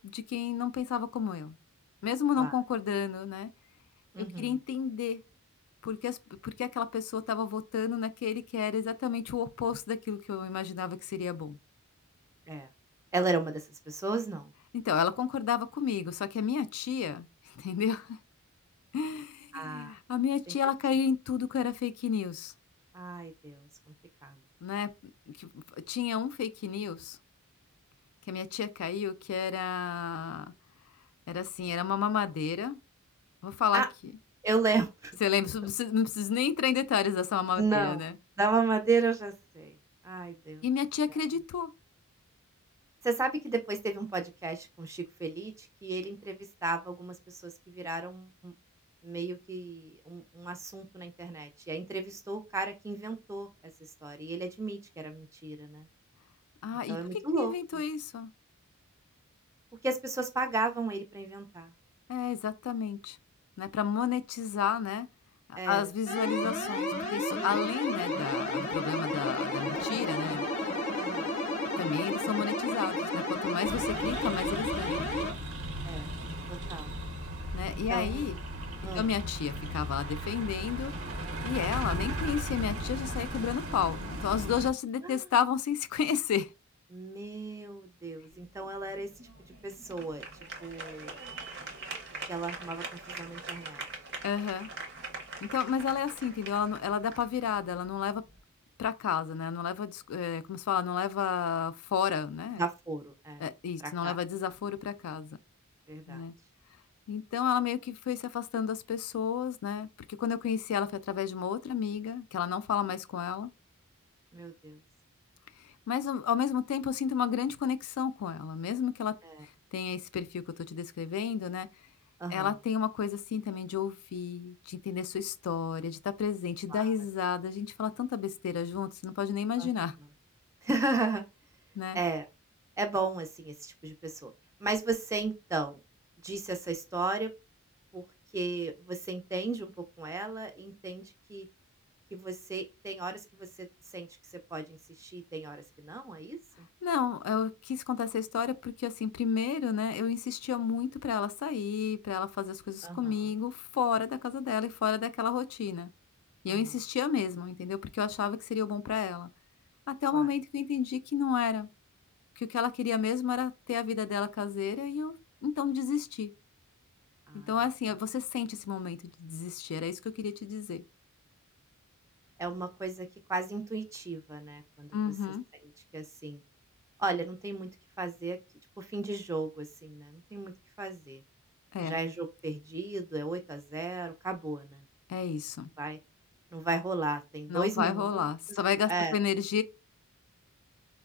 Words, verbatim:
de quem não pensava como eu. Mesmo não Tá. concordando, né, eu queria Uhum. entender por que as por que aquela pessoa estava votando naquele que era exatamente o oposto daquilo que eu imaginava que seria bom. É. Ela era uma dessas pessoas, não? Então, ela concordava comigo, só que a minha tia, entendeu? Ah, A minha tia, ela entendi. caía em tudo que era fake news. Ai, Deus, complicado. Né, que tinha um fake news que a minha tia caiu, que era era assim, era uma mamadeira, vou falar Ah, aqui eu lembro. você lembra? Isso não preci não preciso nem entrar em detalhes dessa mamadeira, Não, né. da mamadeira eu já sei. Ai, Deus E do minha tia céu. acreditou. Você sabe que depois teve um podcast com o Chico Felitti, que ele entrevistava algumas pessoas que viraram um meio que um um assunto na internet, e aí entrevistou o cara que inventou essa história, e ele admite que era mentira, né. Ah, e Então é por que muito que ele inventou louco. isso? Porque as pessoas pagavam ele pra inventar. É, exatamente, né, pra monetizar, né, a as É. visualizações, porque isso além, né, da do problema da da mentira, né, também eles são monetizados, né, quanto mais você clica, mais eles ganham. É, total. Né, e Então aí, então hã. minha tia ficava lá defendendo, e ela nem conhecia minha tia, já saía quebrando pau. Então as duas já se detestavam sem se conhecer. Meu Deus, então ela era esse tipo de pessoa, tipo que ela arrumava confusão na internet. Aham. Então mas ela é assim, entendeu? Ela não ela dá pá virada, ela não leva pra casa, né, não leva dis eh, como se fala? Não leva fora, né. Desaforo, é, É, pra isso, não leva casa. desaforo pra casa, né. Verdade. Então ela meio que foi se afastando das pessoas, né, porque quando eu conheci ela foi através de uma outra amiga, que ela não fala mais com ela. Meu Deus. Mas ao ao mesmo tempo eu sinto uma grande conexão com ela, mesmo que ela É. tenha esse perfil que eu tô te descrevendo, né, ela Aham. tem uma coisa assim também de ouvir, de entender sua história, de estar presente, de dar Claro. risada, a gente fala tanta besteira junto, você não pode nem imaginar. Aham. Né. É, é bom, assim, esse tipo de pessoa. Mas você então, disse essa história, porque você entende um pouco ela, entende que que você tem horas que você sente que você pode insistir e tem horas que não, é isso? Não, eu quis contar essa história porque, assim, primeiro, né, eu insistia muito pra ela sair, pra ela fazer as coisas Aham. comigo fora da casa dela e fora daquela rotina. E eu Aham. insistia mesmo, entendeu? Porque eu achava que seria o bom pra ela. Até o Claro. momento que eu entendi que não era, que o que ela queria mesmo era ter a vida dela caseira e eu então desisti. Então é Ah. assim, você sente esse momento de desistir, era isso que eu queria te dizer. É uma coisa que quase intuitiva, né, quando você Uhum. sente que, assim: "Olha, não tem muito o que fazer aqui", tipo fim de jogo, assim, né, não tem muito o que fazer. Já É. é jogo perdido, é oito a zero, acabou, né. É isso. Vai não vai rolar, tem Não dois vai minutos rolar, você só vai gastar com é. energia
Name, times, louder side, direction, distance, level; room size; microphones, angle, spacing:
voice 1, 0.0-1.6 2.0-3.5 4.4-5.2 5.8-6.2 6.4-11.6 14.9-17.3 17.6-18.2 18.9-22.5 24.6-24.9 25.4-27.2 28.3-30.5 31.3-32.8 33.4-34.1 35.2-38.2 40.6-41.7 56.6-57.0 57.3-58.3 62.1-63.2 63.6-65.1 65.7-70.5 71.8-75.1 77.5-78.4 78.9-80.9 81.4-86.5 94.2-94.7 95.4-98.2 98.8-102.7 103.4-105.4 106.1-106.3 107.1-113.5 115.9-119.1 119.7-121.7 122.3-129.9 131.8-132.0 146.8-155.9 156.4-159.3 159.9-161.7 162.4-165.1 165.4-166.3 167.5-170.8 174.9-175.4 181.7-182.0 185.1-185.7 187.5-189.6, left 8 dB, 75° left, 0.3 m, -31 dB
voice 2, 4.1-4.6 12.5-12.7 13.1-14.5 19.5-19.9 20.5-20.6 22.9-23.7 24.2-24.4 33.7-33.9 34.4-35.1 37.6-39.7 40.0-40.6 43.0-48.5 49.0-53.5 54.0-55.9 56.9-57.8 59.8-61.7 65.6-65.9 67.3-67.6 71.0-71.3 75.8-76.1 76.7-76.9 77.7-78.2 78.8-79.1 85.0-85.2 86.9-89.1 89.6-90.2 90.6-91.2 92.3-93.8 102.6-103.4 103.8-104.2 105.9-106.2 114.3-114.8 119.2-119.3 122.2-122.5 126.7-126.9 129.6-129.7 130.6-131.2 131.9-132.3 132.8-134.3 134.6-135.8 136.2-137.3 137.9-138.0 138.3-139.7 140.0-141.0 141.3-141.5 142.1-143.7 143.9-144.1 144.5-146.7 152.8-153.1 156.5-156.6 160.1-160.3 167.3-167.5 172.4-174.9 175.9-176.4 177.0-177.7 178.0-178.4 178.8-180.5 180.8-181.2 181.8-184.8 185.8-186.0 186.5-188.6 188.9-189.1, right 3 dB, 15° right, 0.3 m, -34 dB
sound 1, 66.1-75.3, left 2 dB, 35° left, 0.6 m, -32 dB
sound 2, 73.6-84.7, equal, 75° right, 0.9 m, -37 dB
sound 3, 88.3-98.4, right 3 dB, 50° right, 0.7 m, -44 dB
4.0 x 2.0 x 2.3 m
head